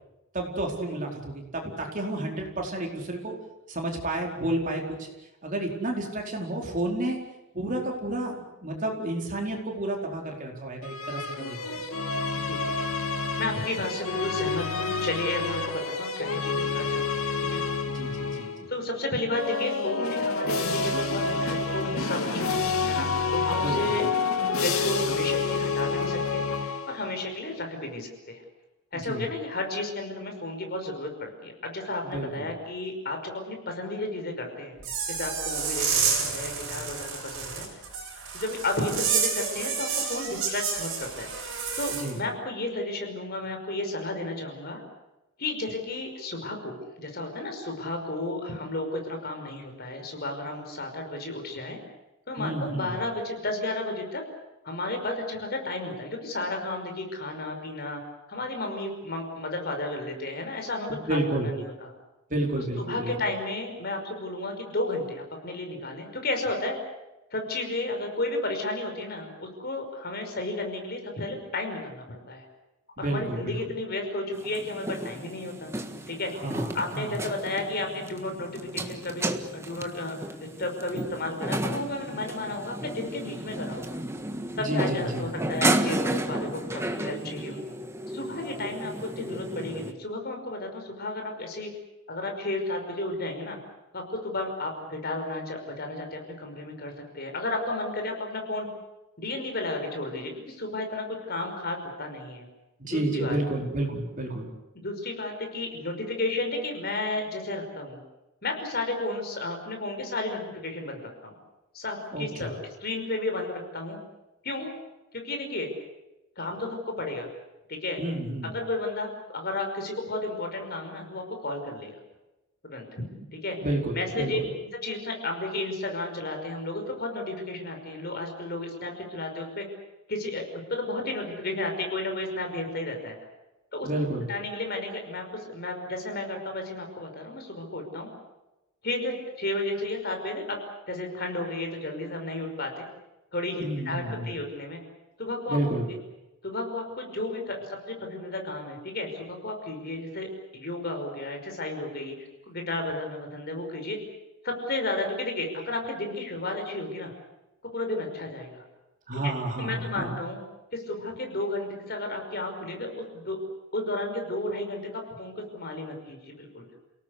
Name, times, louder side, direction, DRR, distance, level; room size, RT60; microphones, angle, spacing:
voice 1, 0.3-3.3 3.7-5.1 5.4-7.2 7.5-8.4 8.6-11.8 17.9-18.7 23.6-24.0 29.0-29.3 32.1-32.5 42.0-42.2 52.4-52.9 60.9-61.5 62.3-63.1 73.0-73.6 76.4-77.2 84.6-85.2 102.8-104.5 112.1-112.5 118.0-118.6 123.6-124.5 133.8-134.3 143.6-144.3 145.5-145.9 159.1-160.1, right 1 dB, 40° right, 1 dB, 4.6 m, -31 dB
sound 1, 10.8-18.7 19.3-27.2, left 4 dB, 80° left, 2.3 m, -28 dB
voice 2, 13.4-17.6 18.7-24.0 24.5-28.4 28.9-34.8 35.2-37.8 38.3-41.3 41.8-44.8 45.4-51.8 52.3-54.2 54.6-58.0 58.3-61.9 62.8-66.8 67.3-72.5 73.0-75.7 76.1-76.3 76.7-79.2 79.5-83.9 84.6-87.6 88.1-91.7 92.1-93.6 93.9-98.7 99.2-102.5 102.8-103.4 104.7-108.0 108.4-111.4 111.7-114.0 114.4-114.7 115.1-115.7 116.4-117.3 117.7-118.0 118.5-122.0 122.6-123.0 123.3-123.6 123.9-124.4 124.8-129.6 130.1-130.4 130.7-133.2 133.7-133.9 134.3-138.1 138.8-140.6 140.9-142.9 143.3-144.8 145.2-145.6 146.4-152.1 152.5-154.0 154.4-157.1 157.6-158.6 159.1-159.3 159.6-160.4 160.7-163.4 163.7-166.7, left 2 dB, 45° left, 4 dB, 5.5 m, -33 dB
sound 2, 34.8-42.1, right 6 dB, 60° right, 7.7 m, -29 dB
Chinatown Hotel Elevator, 74.4-89.9, right 1 dB, 10° right, 1.6 m, -33 dB
29.5 x 18.0 x 8.4 m, 0.98 s
head